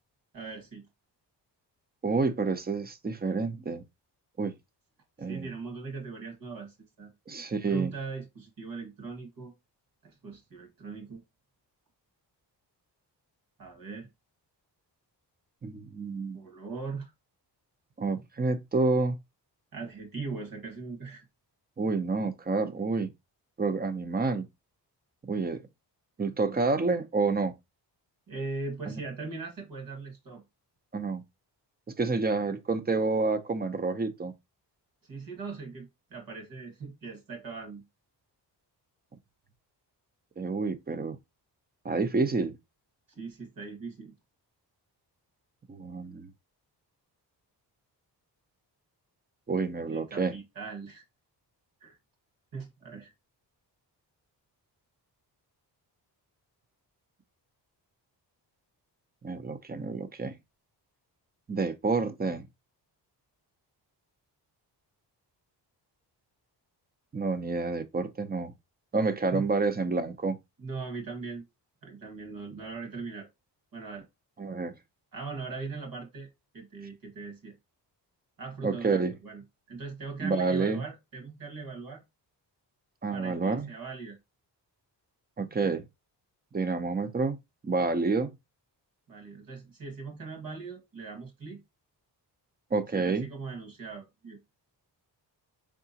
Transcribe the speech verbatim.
A ver, sí. Uy, pero este es diferente. Uy, Sí, tiene eh, un montón de categorías nuevas. Está sí, fruta, dispositivo electrónico, dispositivo electrónico. A ver, mm, color, objeto, adjetivo, esa casi nunca. uy, no, car, uy, pro- animal, uy, eh, ¿toca darle o no? Eh, ¿O pues si no? ya terminaste, puedes darle stop. ¿O no? Es que si ya el conteo va como en rojito. Sí, sí, no, sé que te aparece, que ya está acabando. Eh, uy, pero está difícil. Sí, sí, está difícil. Uy, uy, me Eh, bloqueé. capital. A ver, Me bloqueé, me bloqueé. Deporte. No, ni idea de deporte, no. No, me quedaron varias en blanco. no, a mí también. A mí también, no, no logré terminar. Bueno, dale. A ver. Ah, bueno, ahora viene la parte que te, que te decía. Ah, fruta Ok, durazno. Bueno, entonces tengo que darle vale. evaluar, tengo que darle evaluar A para que evaluar. sea válida. Ok, dinamómetro, válido. Válido. Entonces, si decimos que no es válido, le damos clic, Ok, sale así como denunciado. Bien.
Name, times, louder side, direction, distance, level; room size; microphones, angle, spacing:
voice 1, 0.3-0.9 5.3-7.1 7.7-9.5 10.0-11.2 13.6-14.1 16.3-17.1 19.7-21.2 28.3-30.4 35.0-37.8 43.1-44.1 49.9-51.0 51.8-52.0 52.5-53.1 69.3-69.5 70.6-71.4 71.8-73.3 73.7-74.0 75.1-76.3 76.5-77.5 78.4-79.4 79.7-82.0 83.1-84.2 89.1-91.6 92.9-94.4, right 4 dB, 50° right, 2.0 m, -40 dB
voice 2, 2.0-3.8 4.4-4.5 5.2-5.5 7.3-7.9 15.6-16.4 18.0-19.2 21.8-23.1 23.6-24.5 25.2-25.6 26.2-27.5 30.9-31.2 32.0-34.3 40.4-41.2 41.8-42.6 45.7-46.3 49.5-50.3 59.2-60.4 61.5-62.5 67.1-68.5 68.9-70.4 74.4-74.7 78.6-79.1 80.2-80.8 83.0-83.7 85.4-85.8 86.5-87.4 87.6-88.3 92.7-93.3, right 4 dB, 20° right, 0.6 m, -28 dB
4.8 x 3.6 x 2.8 m
wide cardioid pair, 120°, 42 cm